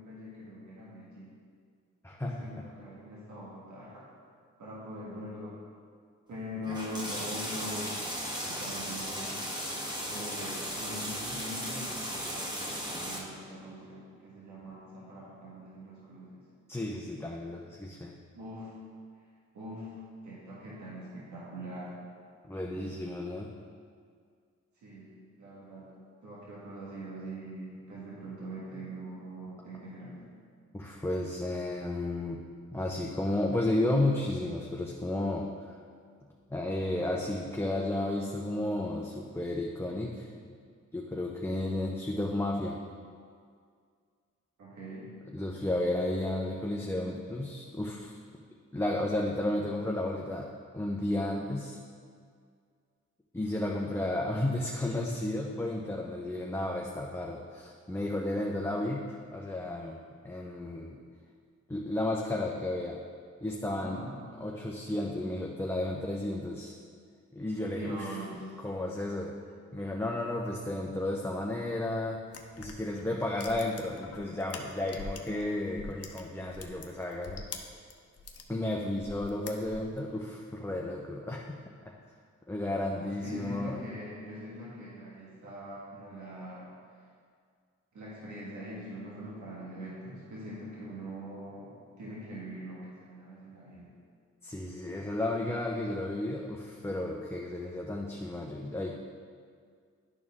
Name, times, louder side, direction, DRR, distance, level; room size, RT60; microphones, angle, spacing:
voice 1, 0.0-1.3 2.2-4.1 4.6-5.6 6.3-8.0 8.4-9.4 10.1-16.4 18.3-18.7 19.5-19.9 20.2-21.9 24.8-25.9 26.2-30.3 44.6-45.1 63.8-64.1 67.7-68.5 83.0-86.7 87.9-93.9, equal, 75° right, -7 dB, 1.7 m, -42 dB
voice 2, 2.0-2.6 16.7-18.1 22.4-23.5 30.7-32.4 32.7-35.8 36.5-40.3 40.9-42.8 45.3-48.1 48.7-50.5 50.7-51.8 53.3-60.0 60.2-61.0 61.7-63.0 63.4-64.0 64.4-66.7 67.3-68.2 68.6-69.3 69.7-72.2 72.6-77.4 78.5-81.6 82.5-83.8 94.4-98.9, left 1 dB, 10° left, -2 dB, 0.7 m, -33 dB
sound 1, 6.6-13.2, equal, 15° right, 1.6 m, -36 dB
sound 2, 72.3-75.4 75.7-78.5 79.0-80.1, left 4 dB, 55° left, 0.8 m, -45 dB
11.0 x 4.3 x 3.6 m, 2.1 s
cardioid pair, 60°, 30 cm